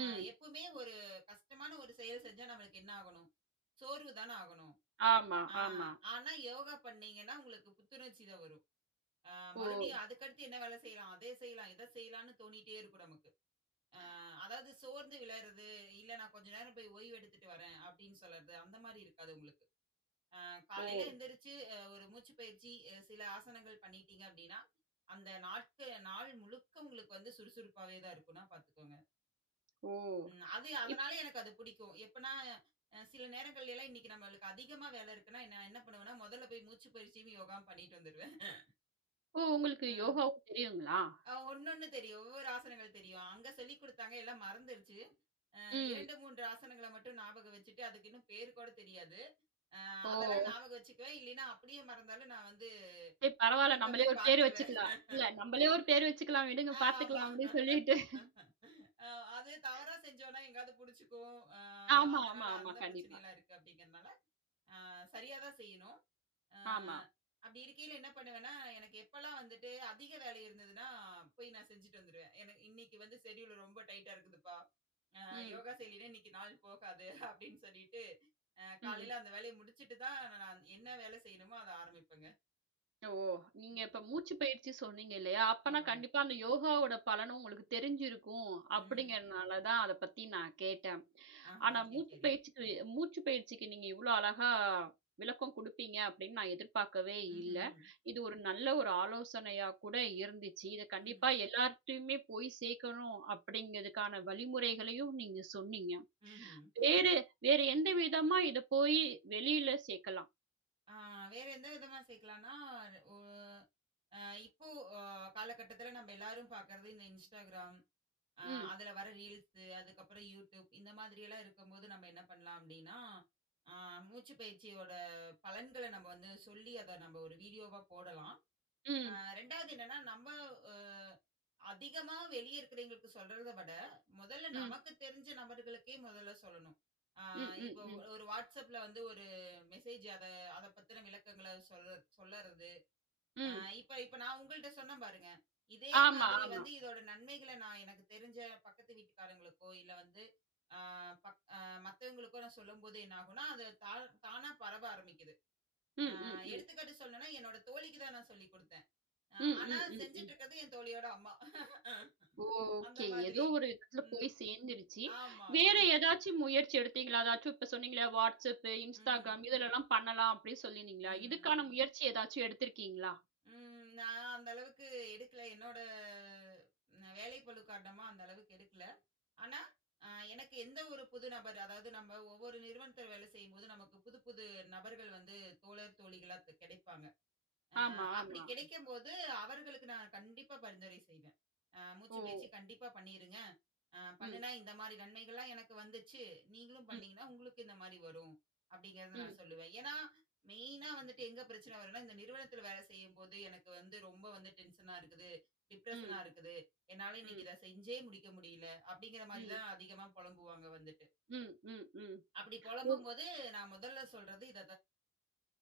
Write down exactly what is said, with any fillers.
ம். எப்பவுமே ஒரு கஷ்டமான ஒரு செயல் செஞ்சா நம்மளுக்கு என்ன ஆகணும்? சோர்வு தான ஆகணும். ஆமா, ஆ ஆமா. ஆனா யோகா பண்ணீங்கன்னா, உங்களுக்கு புத்துணர்ச்சி தான் வரும். ஆ ஓ! மறுபடியும் அதுக்கடுத்து என்ன வேலை செய்யலாம்? அதே செய்யலாம், இத செய்யலான்னு தோணிட்டே இருக்கும் நமக்கு. ஆ அதாவது சோர்ந்து விழறது, இல்ல நான் கொஞ்ச நேரம் போய் ஓய்வு எடுத்துட்டு வரேன் அப்படின்னு சொல்றது, அந்த மாரி இருக்காது உங்களுக்கு. ஆ ஓ! காலையில எந்திரிச்சு அ ஒரு மூச்சு பயிற்சி, அ சில ஆசனங்கள் பண்ணிட்டீங்க அப்படின்னா, அந்த நாட்க நாள் முழுக்க உங்களுக்கு வந்து சுறுசுறுப்பாவே தான் இருக்கும்னா பார்த்துக்கோங்க. ஓ! ம். அது இப் அதனால எனக்கு அது பிடிக்கும். எப்பன்னா, அ சில நேரங்கள்ல எல்லாம் இன்னைக்கு நம்மளுக்கு அதிகமா வேலை இருக்குன்னா, நான் என்ன பண்ணுவேன்னா, முதல்ல போய் மூச்சு பயிற்சியும், யோகாவும் பண்ணிட்டு வந்துருவேன். ஓ! உங்களுக்கு ம். யோகாவும் தெரியுங்களா? அ ஒண்ணொண்ணு தெரியும். ஒவ்வொரு ஆசனங்கள் தெரியும். அங்க சொல்லிக் குடுத்தாங்க. எல்லாம் மறந்துருச்சு. அ ம். இரண்டு, மூன்று ஆசனங்கள மட்டும் ஞாபகம் வச்சுட்டு, அதுக்கு இன்னும் பேர் கூட தெரியாது. அ ஓ! அதெல்லாம் ஞாபகம் வச்சுக்குவேன். இல்லைன்னா அப்படியே மறந்தாலும் நான் வந்து சரி பரவால்ல. YouTubeல நம்மளே போய் ஒரு பேரு பார்த்துருவேன். வச்சுக்கலாம். இல்ல நம்மளே ஒரு பேரு வச்சுக்கலாம் விடுங்க ஆமா. பார்த்துக்கலாம் அப்படின்னு சொல்லிட்டு. அ அது தவறா செஞ்சோம்னா எங்கேயாவது புடிச்சுக்கும். அ ஆமா, அதனால ஆமா, ஆமா. அந்த கண்டிப்பா. பிரச்சனைலாம் இருக்கு அப்படிங்கிறனால, அ சரியா தான் செய்யணும். அ ஆமா. அப்படி இருக்கையில என்ன பண்ணுவேன்னா, எனக்கு எப்பலாம் வந்துட்டு அதிக வேலை இருந்ததுன்னா, போய் நான் செஞ்சுட்டு வந்துருவேன். எனக்கு இன்னைக்கு வந்து ஷெட்யூல் ரொம்ப டைட்டா இருக்குதுப்பா. அ ம். யோகா செய்யலைன்னா இன்னைக்கு நாள் போகாது அப்படின்னு சொல்லிட்டு, அ ம். காலையில அந்த வேலைய முடிச்சுட்டு தான் நான் என்ன வேலை செய்யணுமோ அத ஆரம்பிப்பேங்க. ஓ! நீங்க இப்ப ம். மூச்சு பயிற்சி சொன்னீங்க இல்லையா? அப்பனா ஆமாங்க. கண்டிப்பா அந்த யோகாவோட பலனும் உங்களுக்கு தெரிஞ்சிருக்கும். ம். அப்படிங்கிறனால தான் அத பத்தி நான் கேட்டேன். ஆஹா. ஆனா சரி, மூச்சு சரி. பயிற்சிக்கு மூச்சு பயிற்சிக்கு நீங்க இவ்ளோ அழகா விளக்கம் குடுப்பீங்க அப்படின்னு நான் எதிர்பார்க்கவே இல்ல. ம்ஹ்ம். இது ஒரு நல்ல ஒரு ஆலோசனையா கூட இருந்துச்சு. இத கண்டிப்பா ம். எல்லார்ட்டயுமே போய் சேர்க்கணும் அப்படிங்கிறதுக்கான வழிமுறைகளையும் நீங்க சொன்னீங்க. ம்ஹ்ம். வேறு வேற எந்த விதமா இத போய் வெளியில சேர்க்கலாம்? ஆ வேற எந்த விதமா சேர்க்கலான்னா, ஒ அ இப்போ அ காலகட்டத்தில நம்ம எல்லாரும் பார்க்கறது இந்த Instagram, அ ம். அதில வர ரீல்ஸு, அதுக்கப்புறம் YouTube இந்த மாதிரியெல்லாம் இருக்கும்போது நம்ம என்ன பண்ணலாம் அப்டின்னா, ஆ மூச்சு பயிற்சியோட பலன்கள நம்ம வந்து சொல்லி அத நம்ம ஒரு வீடியோவா போடலாம். அ ம். இரண்டாவது என்னன்னா, நம்ம அ அதிகமா வெளிய இருக்கிறவைங்களுக்கு சொல்றத விட, முதல்ல ம். நமக்கு தெரிஞ்ச நபர்களுக்கே முதல்ல சொல்லணும். ஆ ம். ம். இப்போ ம். ஒரு WhatsAppல வந்து ஒரு மெசேஜ் அத அத பத்தின விளக்கங்கள சொல்ல சொல்லறது. அ ம். இப்ப இப்ப நான் உங்கள்ட்ட சொன்னேன் பாருங்க. இதே ஆமா, மாதிரி ஆமா. வந்து இதோட நன்மைகள நான் எனக்கு தெரிஞ்ச பக்கத்து வீட்டுக்காரங்களுக்கோ, இல்ல வந்து ஆ பக் அ மத்தவங்களுக்கோ நான் சொல்லும்போது என்ன ஆகும்னா, அது தா தானா பரவ ஆரம்பிக்குது. அ ம். ம். ம். எடுத்துக்காட்டு சொல்லணும்னா, என்னோட தோழிக்கு தான் நான் சொல்லிக் குடுத்தேன். அ ம். ஆனா ம். ம். ம். செஞ்சுட்டு இருக்கிறது என் தோழியோட அம்மா. ஓ! அந்த ஓகே. ஏதோ மாதிரி. ஒரு விதத்துல போய் ம். சேர்ந்துருச்சு. ஆமா, வேற ஆமாங்க. ஏதாச்சும் முயற்சி எடுத்தீங்களா? அதாச்சும் இப்ப சொன்னீங்களே WhatsApp, ம். Instagram இதுலலாம் பண்ணலாம் அப்படின்னு சொல்லியிருந்தீங்களா? ம். இதுக்கான முயற்சி ஏதாச்சும் எடுத்திருக்கீங்களா? ம். நான் அந்த அளவுக்கு எடுக்கல. என்னோட ந வேலைப்பளு காரணமா அந்த அளவுக்கு எடுக்கல. ஆனா, அ எனக்கு எந்த ஒரு புது நபர் அதாவது நம்ம ஒவ்வொரு நிறுவனத்தில வேலை செய்யும்போது நமக்கு புது புது நபர்கள் வந்து தோழர், தோழிகளா த் கிடைப்பாங்க. அ ஆமா, அப்படி ஆமா. கிடைக்கும்போது அவர்களுக்கு நான் கண்டிப்பா பரிந்துரை செய்வேன். அ மூச்சு ஓ! பயிற்சி கண்டிப்பா பண்ணிருங்க. அ ம். பண்ணுனா இந்த மாரி நன்மைகள்லாம் எனக்கு வந்துச்சு. நீங்களும் ம். பண்ணீங்கன்னா, உங்களுக்கு இந்த மாரி வரும். அப்படிங்கிறத ம். நான் சொல்லுவேன். ஏன்னா, மெயினா வந்துட்டு எங்க பிரச்சனை வரும்னா, இந்த நிறுவனத்தில வேலை செய்யும்போது எனக்கு வந்து ரொம்ப வந்து டென்ஷனா இருக்குது. டிப்ரஷனா ம். இருக்குது. என்னால இன்னைக்கு ம். இத செஞ்சே முடிக்க முடியல. அப்படிங்கிற மாரி ம். தான் அதிகமா புலம்புவாங்க வந்துட்டு. ம். ம். ம். அப்படி ஓ! புலம்பும்போது நான் முதல்ல சொல்றது இத தான்.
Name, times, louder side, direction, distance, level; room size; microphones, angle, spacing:
voice 1, 0.0-3.3 3.8-4.8 5.5-8.6 9.2-13.2 13.9-19.5 20.3-24.7 25.1-29.0 30.3-32.6 32.9-38.6 39.9-40.2 41.2-45.1 45.5-49.3 49.7-53.1 53.5-55.2 56.7-58.2 58.6-64.2 64.7-66.0 66.5-67.1 67.4-74.7 75.1-78.2 78.6-82.3 83.7-84.0 85.7-86.0 88.7-89.1 91.4-92.3 97.3-97.9 101.0-101.2 106.2-106.7 110.9-113.6 114.1-117.8 118.4-123.2 123.7-128.4 129.0-131.2 131.6-136.7 137.2-142.8 143.4-145.4 145.7-150.3 150.7-155.3 156.0-158.8 159.3-162.1 162.8-163.5 164.0-164.3 165.0-165.8 169.0-169.3 171.0-171.5 173.4-179.0 179.4-179.7 180.0-187.1 187.7-191.3 191.7-193.5 193.9-198.4 198.7-205.4 205.7-211.1 212.3-214.7, right 2 dB, 25° right, 1.4 m, -50 dB
voice 2, 5.0-6.0 9.6-10.0 14.0-14.1 20.8-21.1 29.8-30.3 39.3-41.2 45.7-46.0 50.0-50.5 53.2-58.1 61.9-63.2 66.6-67.0 75.3-75.6 78.8-79.1 83.0-94.9 95.2-110.3 118.4-118.7 128.8-129.2 134.5-134.7 137.3-138.0 143.4-143.6 145.9-146.6 156.0-156.6 159.4-160.3 162.4-165.1 165.5-173.2 187.8-188.4 192.1-192.5 194.2-194.4 196.9-197.0 199.1-199.4 205.9-206.2 207.3-207.4 209.3-209.6 211.3-212.2 212.8-213.0, right 6 dB, 65° right, 0.5 m, -36 dB
3.3 x 2.2 x 4.2 m
head